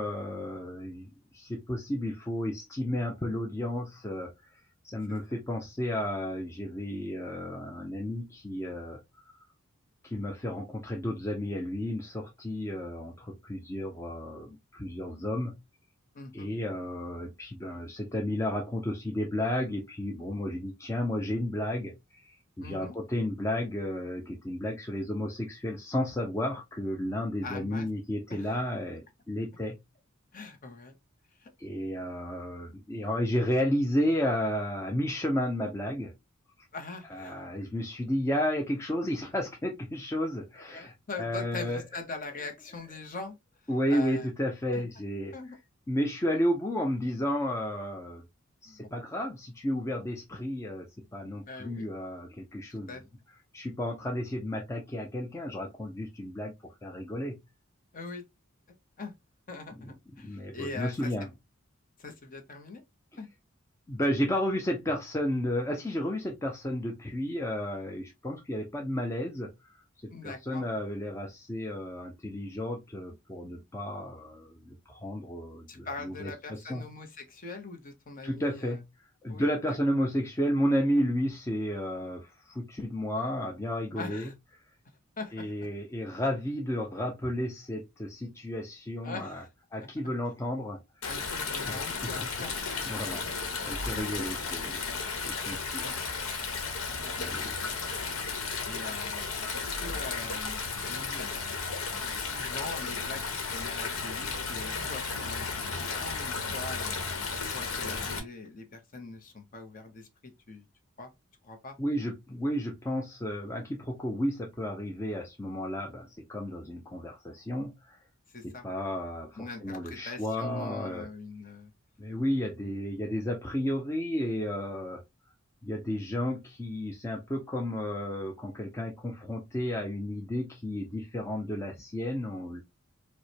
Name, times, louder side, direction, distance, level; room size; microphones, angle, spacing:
voice 1, 0.0-4.3 4.8-9.0 10.0-15.5 16.3-29.8 31.6-36.1 37.1-40.9 41.2-41.8 43.7-45.3 45.9-48.3 48.6-50.9 51.1-53.0 53.5-57.4 60.2-61.3 63.9-69.5 70.0-76.8 78.2-78.8 79.2-84.3 85.3-89.4 89.7-90.8 92.9-94.8 95.3-95.9 97.2-97.5 111.8-118.0 118.4-121.1 122.0-125.0 125.6-132.6, left 1 dB, 15° left, 0.5 m, -32 dB
voice 2, 16.1-16.5 22.6-23.0 27.4-27.9 28.3-28.6 30.3-31.0 31.4-31.5 36.7-37.4 40.5-43.3 43.9-44.3 44.7-44.9 45.3-45.6 48.7-48.9 51.3-51.9 52.7-53.0 57.9-58.2 59.0-59.1 59.5-61.3 62.0-62.8 63.2-63.3 70.1-70.6 75.7-78.8 79.3-79.8 84.0-84.3 85.2-85.7 89.0-89.9 91.0-92.5 93.8-94.3 95.4-95.9 97.0-97.8 98.6-101.6 102.0-105.5 105.8-107.0 107.4-110.7 111.0-111.1 111.4-111.8 118.3-118.7 119.4-121.7 122.6-122.7, left 3 dB, 40° left, 0.8 m, -42 dB
Stream, 91.0-108.2, left 4 dB, 90° left, 1.0 m, -34 dB
4.6 x 2.1 x 2.7 m
head